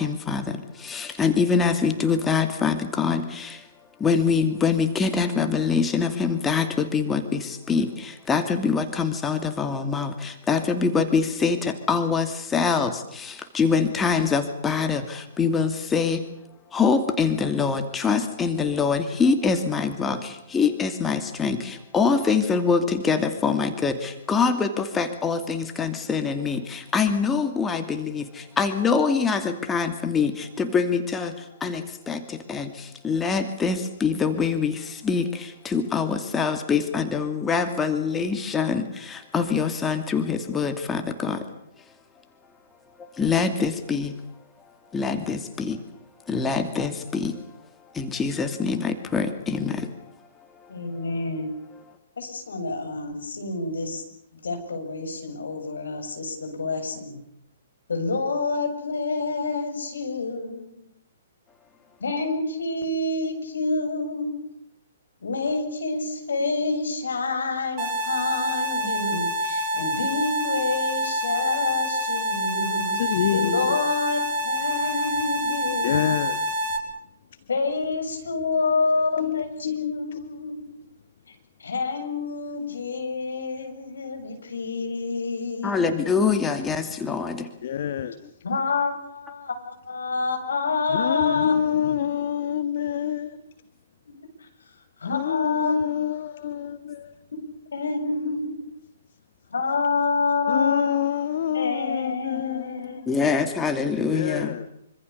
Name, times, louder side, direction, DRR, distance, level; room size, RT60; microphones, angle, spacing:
voice 1, 0.0-3.7 4.0-16.3 16.7-41.5 43.0-44.1 44.9-45.8 46.2-47.6 47.9-50.1 50.6-51.0 85.6-87.5 103.1-104.5, left 5 dB, 15° left, 7 dB, 2.6 m, -24 dB
voice 2, 50.7-51.5 52.2-54.0 54.3-57.2 57.9-60.9 62.0-64.5 65.2-73.0 73.3-76.0 77.5-80.6 81.6-86.6 88.4-91.5 94.1-94.2 95.0-95.7 97.7-98.7 99.5-100.9 101.5-103.5, left 3 dB, 75° left, 5 dB, 7.4 m, -28 dB
sound 1, 67.8-76.8, equal, 35° right, 5.5 m, -27 dB
voice 3, 72.9-73.8 75.8-76.6 79.2-80.2 87.6-88.3 90.9-93.4 95.0-97.1 100.5-103.0 104.1-104.6, left 10 dB, 55° left, 11 dB, 1.6 m, -27 dB
26.5 x 25.5 x 7.0 m, 0.74 s
figure-of-eight pair, 120°, 0 cm